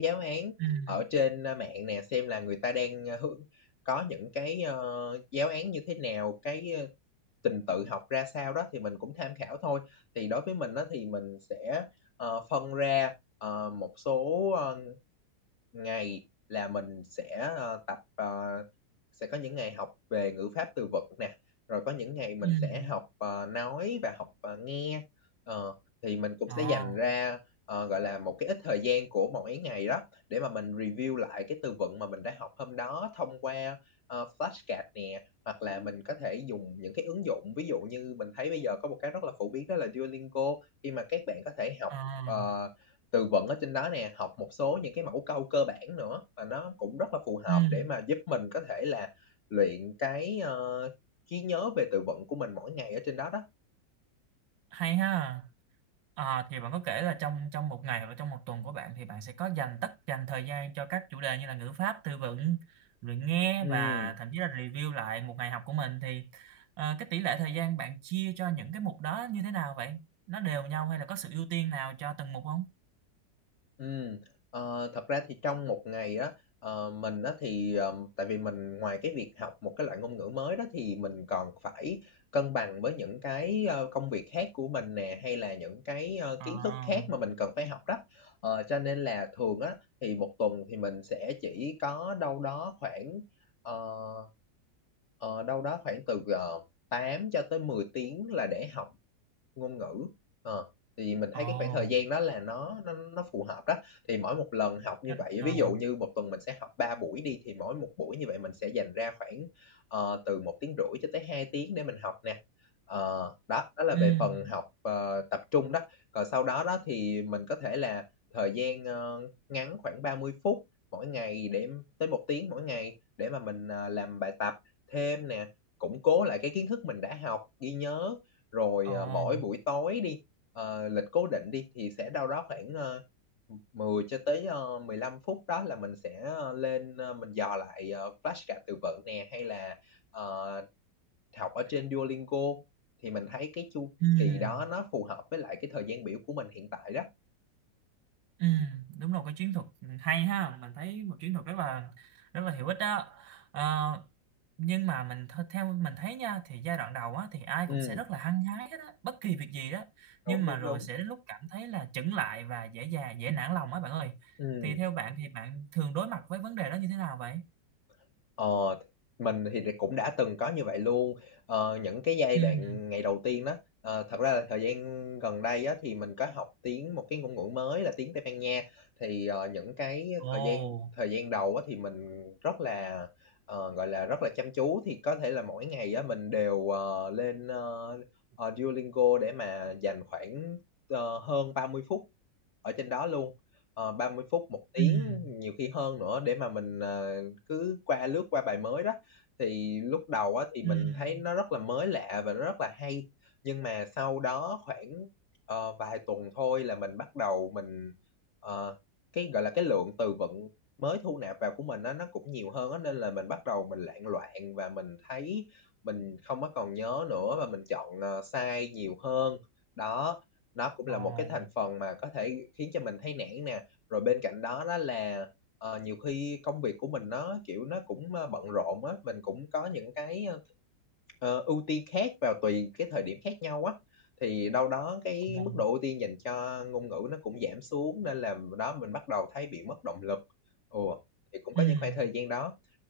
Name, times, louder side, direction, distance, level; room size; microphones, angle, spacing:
voice 1, 0.0-0.5 0.9-6.9 7.4-11.9 12.2-13.1 13.4-15.0 15.7-16.2 16.5-18.6 19.2-21.3 21.7-25.0 25.5-25.7 26.0-27.4 27.7-33.8 34.1-40.6 40.8-41.9 42.3-42.7 43.1-49.1 49.5-50.9 51.3-53.4 63.6-64.1 73.8-74.2 74.5-76.3 76.6-93.2 93.6-94.3 95.2-96.6 96.9-98.9 99.6-100.1 100.4-100.7 101.0-112.4 112.9-118.0 118.3-120.6 120.9-122.9 123.2-124.6 124.9-125.5 125.8-128.2 128.5-130.2 130.6-133.0 133.5-140.7 141.3-142.6 143.0-143.9 144.2-147.1 157.7-158.0 160.3-160.9 164.4-164.8 168.4-168.8 169.2-173.6 173.8-188.0 188.4-190.6 190.9-192.0 192.6-193.3 193.8-203.1 203.4-205.1 205.5-207.9 208.4-208.7 209.1-210.5 210.8-219.4 219.8-220.2 220.6-223.6 223.9-225.3 225.6-230.4 231.2-240.2 240.7-241.0 241.4-242.6, left 6 dB, 70° left, 0.6 m, -33 dB
voice 2, 0.6-1.0 22.4-22.9 26.5-27.0 41.9-42.5 47.5-48.0 54.7-55.4 56.2-62.6 63.0-70.0 70.3-72.7 86.4-87.0 101.3-101.9 105.1-105.7 113.9-114.5 128.9-129.4 144.0-144.6 148.4-154.0 154.6-164.3 164.6-167.4 172.3-172.8 180.2-180.9 194.8-195.3 200.6-201.2 220.9-221.4 235.3-235.6 241.5-242.0, right 11 dB, 85° right, 1.6 m, -33 dB
11.5 x 7.3 x 2.3 m
omnidirectional pair, 2.0 m